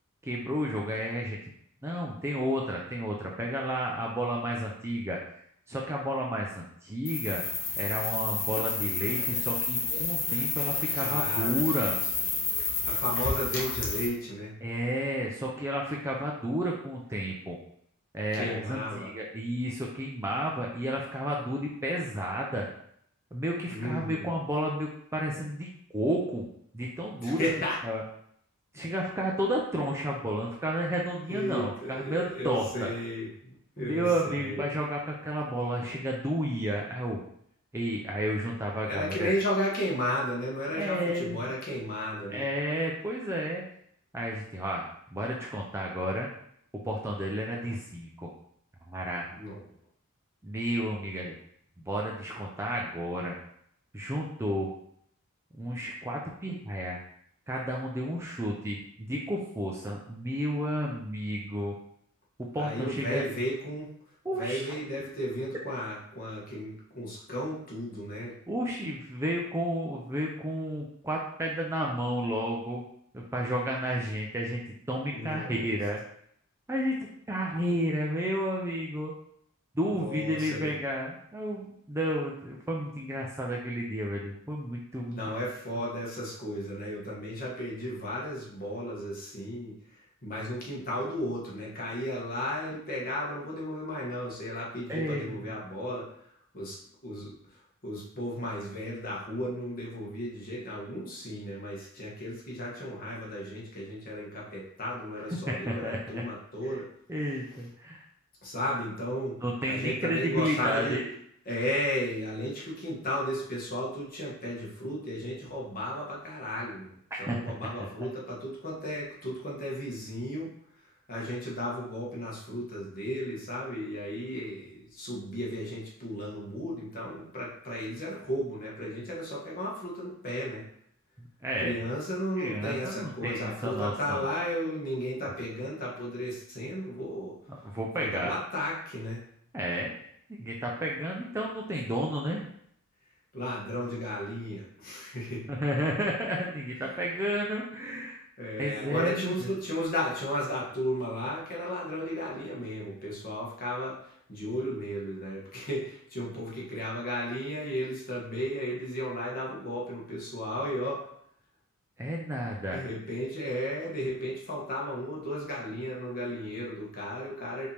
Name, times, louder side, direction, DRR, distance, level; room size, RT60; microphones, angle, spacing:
voice 1, 0.3-1.4 1.8-5.2 5.7-7.4 7.8-12.0 14.6-17.6 18.1-22.7 23.3-25.7 25.9-26.5 26.7-27.5 27.8-28.0 28.7-32.9 33.8-37.2 37.7-39.3 40.7-41.4 42.3-43.6 44.1-46.3 46.8-48.3 48.9-49.3 50.4-51.3 51.8-53.3 53.9-54.7 55.6-57.0 57.5-61.7 62.4-63.2 64.2-64.8 68.5-72.8 73.1-74.6 74.9-76.0 76.7-77.0 77.3-79.1 79.7-85.2 94.9-95.5 105.3-106.2 107.1-108.0 109.4-111.1 117.1-117.4 131.2-131.7 132.4-134.2 137.5-138.4 139.5-140.0 140.4-142.4 145.5-148.2 148.6-149.5 162.0-162.8, equal, 10° right, -2 dB, 0.5 m, -32 dB
sound 1, 7.0-14.1, left 4 dB, 55° left, 1.0 m, -30 dB
voice 2, 11.0-11.5 12.8-14.5 18.3-19.1 23.7-24.2 27.2-27.8 31.3-34.7 38.8-42.4 49.3-49.7 62.5-63.9 64.3-68.3 75.1-75.6 79.8-80.7 85.1-89.7 90.2-96.1 96.5-96.8 97.0-97.3 97.8-106.9 108.4-109.4 109.7-111.0 111.5-120.5 121.1-130.6 131.6-137.4 137.9-139.2 143.3-145.5 146.8-147.0 148.4-154.0 154.3-161.0 162.7-167.7, equal, 40° left, -4 dB, 1.3 m, -34 dB
5.0 x 2.9 x 3.3 m, 0.68 s
head